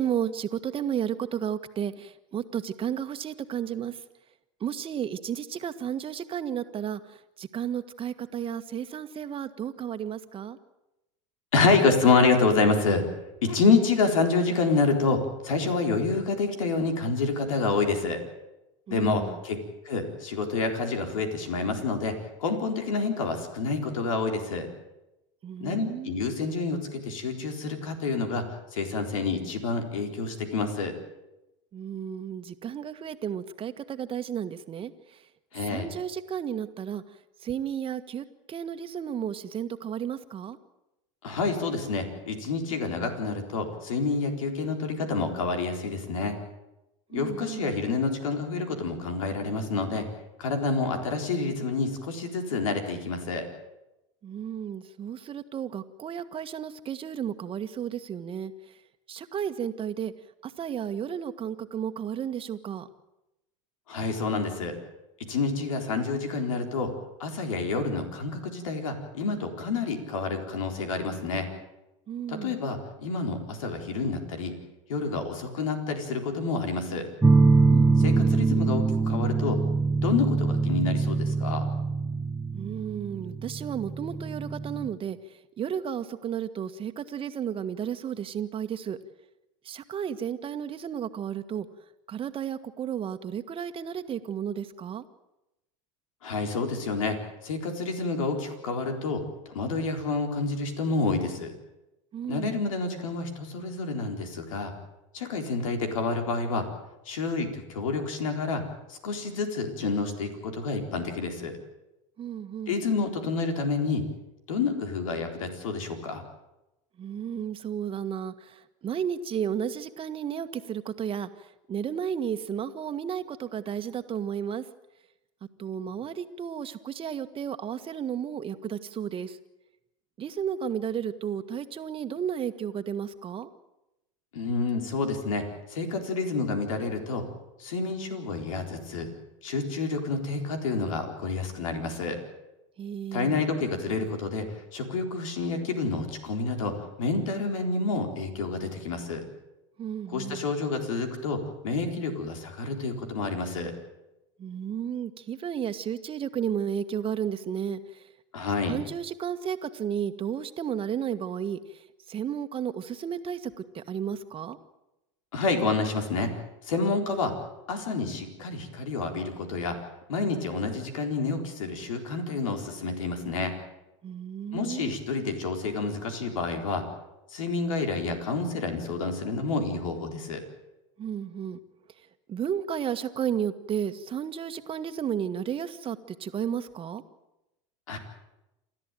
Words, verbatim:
もう仕事でもやることが多くて、もっと時間が欲しいと感じます。もしいちにちがさんじゅうじかんになったら、時間の使い方や生産性はどう変わりますか？はい、ご質問ありがとうございます。いちにちがさんじゅうじかんになると、最初は余裕ができたように感じる方が多いです。うーでも、ん。結局、仕事や家事が増えてしまいますので、根本的な変化は少ないことが多いです。うー何にん。優先順位をつけて集中するかというのが、生産性に一番影響してきます。うーん、時間が増えても使い方が大事なんですね。30ええ。時間になったら、睡眠や休憩のリズムも自然と変わりますか？はい、そうですね。いちにちが長くなると、睡眠や休憩の取り方も変わりやすいですね。うー夜更かしやん。昼寝の時間が増えることも考えられますので、体も新しいリズムに少しずつ慣れていきます。うーん、そうすると学校や会社のスケジュールも変わりそうですよね。社会全体で朝や夜の感覚も変わるんでしょうか？はい、そうなんです。いちにちがさんじゅうじかんになると、朝や夜の感覚自体が今とかなり変わる可能性がありますね。うーん。例えば、今の朝が昼になったり、夜が遅くなったりすることもあります。生活リズムが大きく変わると、どんなことが気になりそうですか？うーん、私はもともと夜型なので、夜が遅くなると生活リズムが乱れそうで心配です。社会全体のリズムが変わると、体や心はどれくらいで慣れていくものですか？はい、そうですよね。生活リズムが大きく変わると、戸惑いや不安を感じる人も多いです。うー慣れるまでん。の時間は人それぞれなんですが、社会全体で変わる場合は、周囲と協力しながら少しずつ順応していくことが一般的です。うんうん。リズムを整えるために、どんな工夫が役立ちそうでしょうか？うーん、そうだな。毎日同じ時間に寝起きすることや、寝る前にスマホを見ないことが大事だと思います。あと、周りと食事や予定を合わせるのも役立ちそうです。リズムが乱れると体調にどんな影響が出ますか？うーん、そうですね。生活リズムが乱れると、睡眠障害や頭痛、集中力の低下というのが起こりやすくなります。へ体内え。時計がずれることで、食欲不振や気分の落ち込みなど、メンタル面にも影響が出てきます。うんうこうしたん。症状が続くと、免疫力が下がるということもあります。うーん、気分や集中力にも影響があるんですね。はい。さんじゅうじかん生活にどうしても慣れない場合、専門家のおすすめ対策ってありますか？はい、ご案内しますね。専門家は、朝にしっかり光を浴びることや、毎日同じ時間に寝起きする習慣というのを勧めていますね。うーもしん。一人で調整が難しい場合は、睡眠外来やカウンセラーに相談するのもいい方法です。うんうん。文化や社会によってさんじゅうじかんリズムに慣れやすさって違いますか？あ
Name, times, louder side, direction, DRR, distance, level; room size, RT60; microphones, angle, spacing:
voice 1, 0.0-4.0 4.6-10.6 18.9-19.4 25.4-26.3 31.7-35.2 35.6-37.0 37.4-40.6 47.1-47.7 54.2-58.5 59.1-60.1 60.4-62.9 72.1-72.6 77.7-78.4 82.5-85.2 85.6-89.0 89.6-91.7 92.1-95.1 102.1-102.6 112.2-112.8 117.0-124.6 125.6-129.4 130.2-133.5 142.8-143.4 149.8-150.5 154.4-158.1 158.6-164.6 174.0-175.0 181.0-181.6 182.3-187.0, right 8 dB, 35° right, 10 dB, 1.6 m, -33 dB
voice 2, 11.5-13.1 13.4-18.2 18.9-22.1 22.4-24.7 25.6-28.4 28.7-30.9 35.5-35.9 41.2-46.4 47.1-50.1 50.4-53.5 63.9-64.8 65.3-66.9 67.2-71.5 72.3-74.5 74.9-77.1 78.0-79.6 80.0-81.7 96.2-97.2 97.4-101.5 102.3-104.7 105.1-106.7 107.1-108.6 108.9-111.6 112.7-114.1 114.5-116.2 134.3-137.3 137.6-139.1 139.4-142.2 143.1-144.5 144.7-149.2 150.1-153.7 158.3-158.8 165.3-166.4 166.6-167.3 167.7-169.8 170.1-173.6 174.5-176.8 177.3-180.4 187.9-188.0, left 4 dB, 85° left, 5 dB, 4.1 m, -28 dB
sound 1, 77.2-84.9, right 4 dB, 10° right, 1.7 m, -24 dB
28.5 x 13.5 x 9.1 m, 0.94 s
hypercardioid pair, 95°, 17 cm